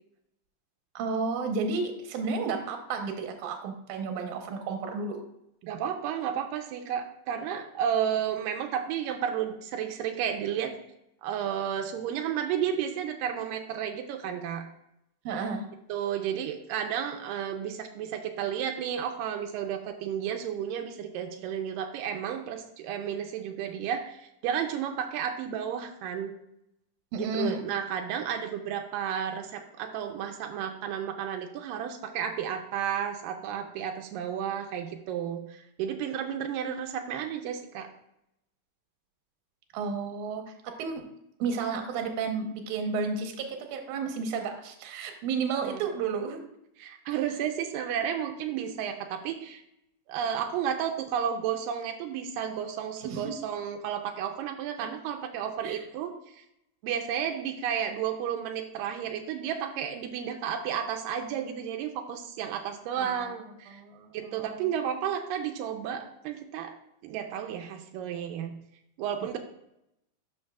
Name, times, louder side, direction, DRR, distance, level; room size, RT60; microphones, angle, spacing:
voice 1, 1.0-5.2 15.2-15.6 27.1-27.7 39.7-41.0 41.4-46.4 53.0-53.3 54.8-54.9 55.6-55.8 63.0-63.3 63.7-64.6, right 4 dB, 70° right, 4 dB, 2.2 m, -32 dB
voice 2, 5.6-10.7 11.2-14.6 15.9-26.3 27.1-37.9 45.6-45.8 46.8-49.6 50.1-56.1 56.8-63.8 64.1-66.8 67.0-68.6 69.0-69.4, right 8 dB, 90° right, 4 dB, 2.3 m, -32 dB
11.5 x 5.3 x 2.3 m, 0.81 s
omnidirectional pair, 3.9 m